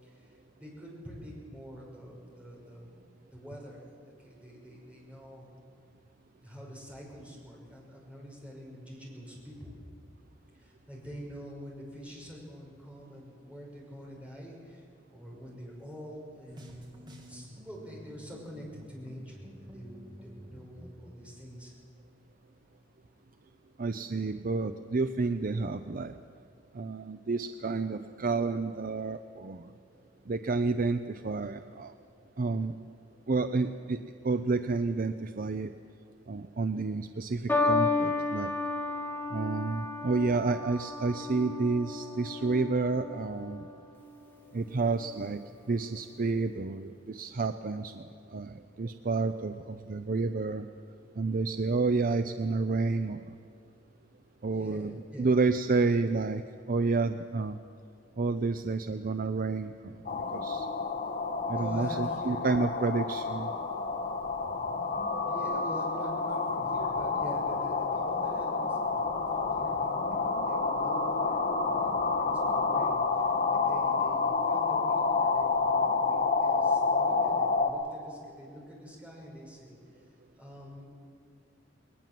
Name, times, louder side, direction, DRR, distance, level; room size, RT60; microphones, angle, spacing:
voice 1, 0.0-3.0 3.3-5.5 6.4-9.7 10.5-17.0 17.3-21.7 54.4-55.3 61.5-62.5 65.2-79.8 80.4-80.9, equal, 5° right, -3 dB, 5.7 m, -46 dB
sound 1, 16.5-21.3, equal, 25° right, 2.5 m, -50 dB
voice 2, 23.8-26.2 26.7-29.7 30.3-31.9 32.4-32.7 33.3-34.0 34.2-35.7 36.3-38.5 39.3-43.7 44.5-45.4 45.7-50.7 51.2-53.2 54.4-54.9 55.2-56.4 56.7-57.6 58.2-60.7 61.5-63.5, right 3 dB, 45° right, 9 dB, 0.6 m, -30 dB
sound 2, 37.5-44.0 44.9-45.3, left 3 dB, 10° left, 2.7 m, -32 dB
sound 3, 60.0-77.7, left 4 dB, 45° left, 1.9 m, -29 dB
20.0 x 20.0 x 7.6 m, 2.2 s
head